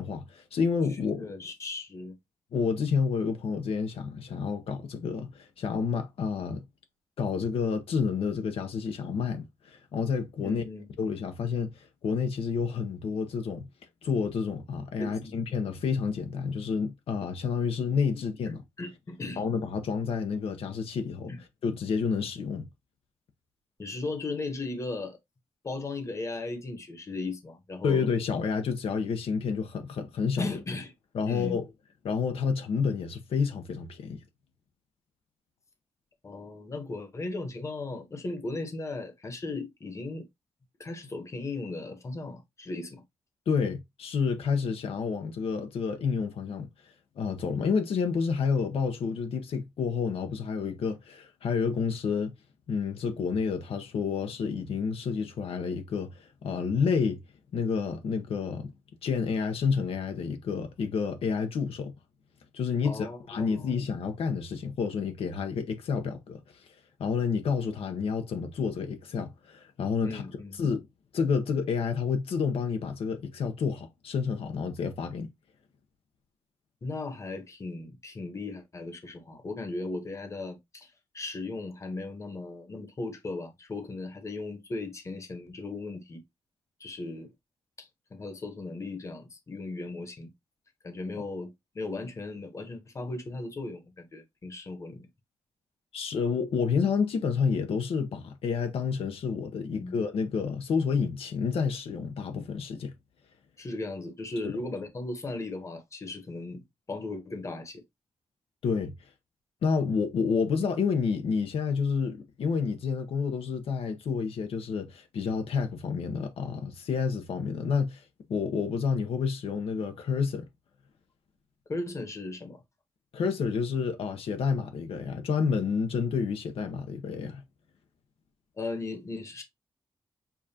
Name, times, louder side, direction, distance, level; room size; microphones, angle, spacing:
voice 1, 0.0-1.3 2.5-6.6 7.2-10.6 11.0-13.7 14.0-18.6 19.4-21.3 21.6-22.7 27.8-30.5 31.1-31.7 32.0-34.2 43.5-46.7 47.2-52.3 52.7-57.2 57.5-58.7 59.0-61.9 62.5-66.4 67.0-70.2 70.6-70.9 71.1-75.3 95.9-102.9 108.6-108.9 109.6-118.0 118.3-120.5 123.1-127.4, left 5 dB, 80° left, 0.8 m, -29 dB
voice 2, 0.9-2.1 10.4-10.9 15.0-15.4 18.5-19.4 21.3-21.4 23.8-25.2 25.6-28.0 30.4-30.9 31.2-31.6 36.2-40.3 40.8-43.0 62.8-63.7 70.0-70.6 76.8-86.2 86.8-87.3 87.8-90.3 90.8-95.1 99.6-99.9 103.6-106.6 106.9-107.8 121.7-122.6 128.6-129.4, left 3 dB, 30° left, 1.0 m, -37 dB
6.9 x 2.5 x 2.8 m
wide cardioid pair, 150°, 10 cm